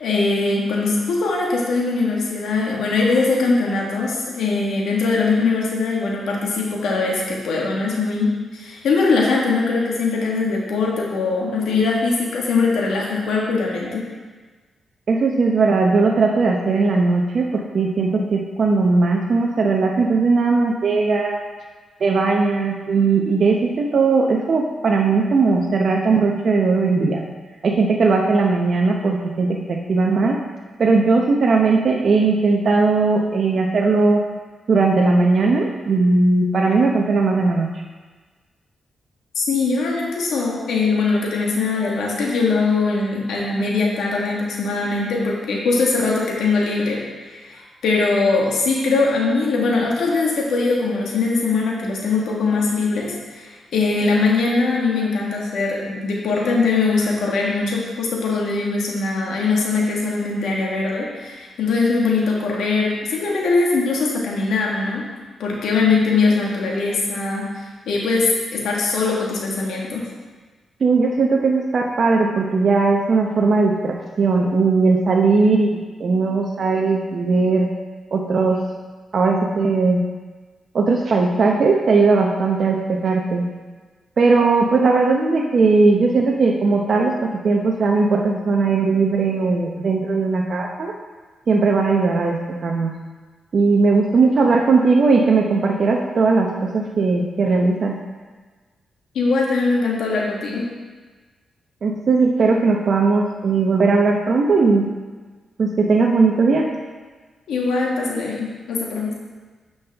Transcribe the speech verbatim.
Eh, con mis, justo ahora que estoy en la universidad, bueno, hay veces hay campeonatos eh, dentro de la misma universidad y bueno, participo cada vez que puedo, ¿no? Es muy, es muy relajante, ¿no? Creo que siempre que haces deporte o actividad física, siempre te relaja el cuerpo y la mente. Eso sí es verdad, yo lo trato de hacer en la noche porque siento que es cuando más uno se relaja, entonces nada más llegas, te bañas y, y ya hiciste todo, es como para mí como cerrar con broche de oro el día. Hay gente que lo hace en la mañana porque siente que se activa más, pero yo sinceramente he intentado eh, hacerlo durante la mañana y para mí me funciona más en la noche. Sí, yo normalmente eso, eh, bueno, lo que te mencionaba del básquet, yo lo hago en, a la media tarde aproximadamente, porque justo ese rato que tengo libre. Pero sí creo, a mí, bueno, las otras veces que he podido, como los fines de semana, que los tengo un poco más libres, eh, en la mañana a mí me encanta hacer deporte, entonces me gusta correr mucho, justo por donde vivo es una, hay una zona que es solamente área verde, entonces es muy bonito correr, simplemente a veces incluso hasta caminar, ¿no? Porque obviamente miras la naturaleza, eh, puedes estar solo con tus pensamientos. Sí, yo siento que eso está padre porque ya es una forma de distracción y el salir en nuevos aires y ver otros, ahora sí que otros paisajes te ayuda bastante a despejarte. Pero pues la verdad es de que yo siento que como tal los pasatiempos, ya no importa si son aire libre o dentro de una casa, siempre van a ayudar a despejarnos. Y me gustó mucho hablar contigo y que me compartieras todas las cosas que, que realizas. Igual también me encantó hablar contigo. Entonces espero que nos podamos eh, volver a hablar pronto y pues que tengas bonito día. Igual, pásale bien. Hasta pronto.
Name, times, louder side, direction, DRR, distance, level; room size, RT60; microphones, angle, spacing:
voice 1, 0.0-14.1 39.3-65.1 65.4-67.5 67.9-70.0 99.1-100.7 107.5-109.1, left 3 dB, 85° left, -2 dB, 1.6 m, -21 dB
voice 2, 15.1-21.4 22.0-27.2 27.6-30.4 30.8-34.2 34.7-37.7 70.8-77.7 78.1-78.6 79.1-80.0 80.7-83.4 84.2-90.9 91.5-92.9 93.5-98.0 101.8-104.9 105.6-106.7, right 3 dB, 55° right, 0 dB, 0.7 m, -18 dB
9.0 x 5.5 x 3.5 m, 1.4 s
cardioid pair, 90°, 0 cm